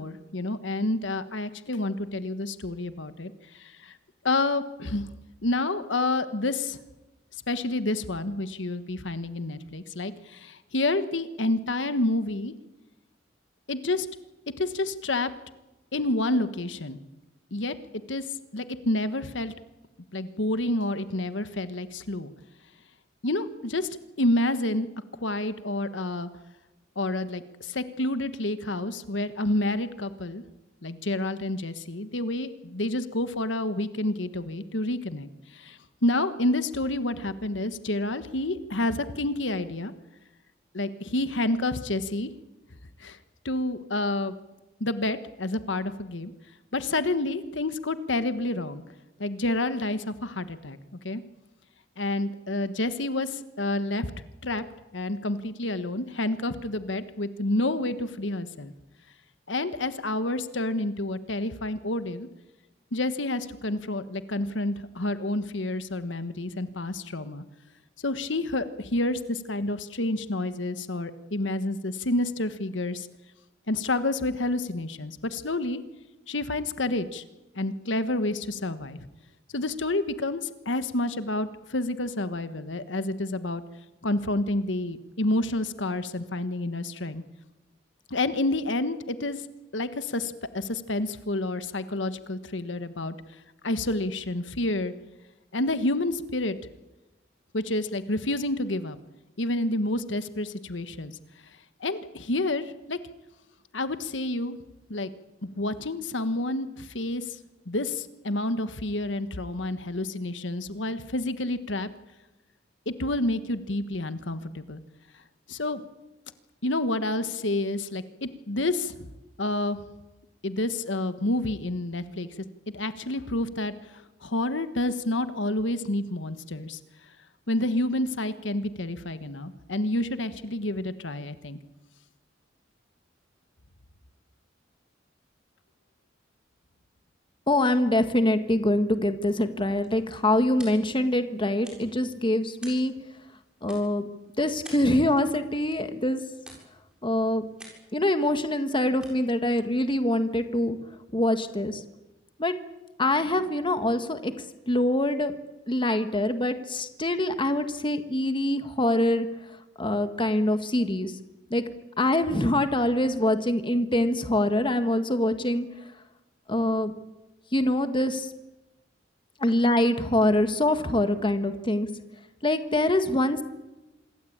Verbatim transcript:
more, you know, and uh, I actually want to tell you the story about it. Uh, now, uh, this, especially this one, which you will be finding in Netflix, like here, the entire movie, it just it is just trapped in one location. Yet it is like it never felt like boring or it never felt like slow. You know, just imagine a quiet or a or a like secluded lake house where a married couple like Gerald and Jesse, they way they just go for a weekend getaway to reconnect. Now in this story what happened is Gerald, he has a kinky idea, like he handcuffs Jesse to uh, the bed as a part of a game, but suddenly things go terribly wrong, like Gerald dies of a heart attack, okay, and uh, Jesse was uh, left trapped and completely alone, handcuffed to the bed with no way to free herself. And as hours turn into a terrifying ordeal, Jessie has to confront, like, confront her own fears or memories and past trauma. So she he- hears this kind of strange noises or imagines the sinister figures and struggles with hallucinations. But slowly, she finds courage and clever ways to survive. So the story becomes as much about physical survival a- as it is about confronting the emotional scars and finding inner strength. And in the end, it is like a, susp- a suspenseful or psychological thriller about isolation, fear, and the human spirit, which is like refusing to give up, even in the most desperate situations. And here, like, I would say you, like, watching someone face this amount of fear and trauma and hallucinations while physically trapped, it will make you deeply uncomfortable. So, you know what I'll say is like it this uh it, this uh, movie in Netflix, it, it actually proves that horror does not always need monsters. When the human psyche can be terrifying enough, and you should actually give it a try, I think. Oh, I'm definitely going to give this a try. Like how you mentioned it, right? It just gives me uh, this curiosity, this uh, you know emotion inside of me that I really wanted to watch this. But I have you know also explored lighter, but still I would say eerie horror uh, kind of series. Like I'm not always watching intense horror. I'm also watching uh, you know this light horror, soft horror kind of things. Like there is one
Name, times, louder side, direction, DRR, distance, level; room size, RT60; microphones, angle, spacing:
voice 1, 0.0-3.9 4.2-5.1 5.4-6.8 7.5-12.5 13.7-14.1 14.6-15.3 15.9-17.0 17.5-17.8 18.1-18.2 18.5-19.5 20.1-22.3 23.2-23.9 24.2-24.9 25.2-26.3 27.0-30.4 30.8-39.9 40.7-42.3 43.0-43.2 43.4-44.4 44.8-46.3 46.7-48.8 49.2-50.8 51.0-51.2 52.0-54.1 54.4-54.6 54.9-58.7 59.5-62.3 62.9-67.4 68.0-73.1 73.7-75.8 76.3-77.2 77.5-79.0 79.5-83.6 84.0-87.2 88.1-89.4 89.7-93.1 93.6-94.9 95.5-96.6 97.5-99.0 99.4-101.2 101.8-103.0 103.7-104.5 104.9-105.1 105.4-107.4 107.7-111.9 112.9-114.8 115.5-115.8 116.6-118.9 119.4-119.8 120.4-122.3 122.7-123.7 124.2-126.8 127.5-131.6, left 2 dB, 85° left, 11 dB, 1.4 m, -29 dB
voice 2, 137.5-142.9 143.6-144.1 144.4-146.2 147.0-147.4 147.9-150.8 151.1-151.8 152.4-152.5 153.0-154.3 154.7-155.3 155.7-159.3 159.8-161.1 161.5-161.6 162.0-165.7 166.5-166.9 167.5-168.3 169.4-171.9 172.4-173.4, left 1 dB, 25° left, 9 dB, 1.6 m, -24 dB
sound 1, 139.5-150.7, equal, 5° right, 7.4 m, -53 dB
26.5 x 21.5 x 8.8 m, 1.0 s
head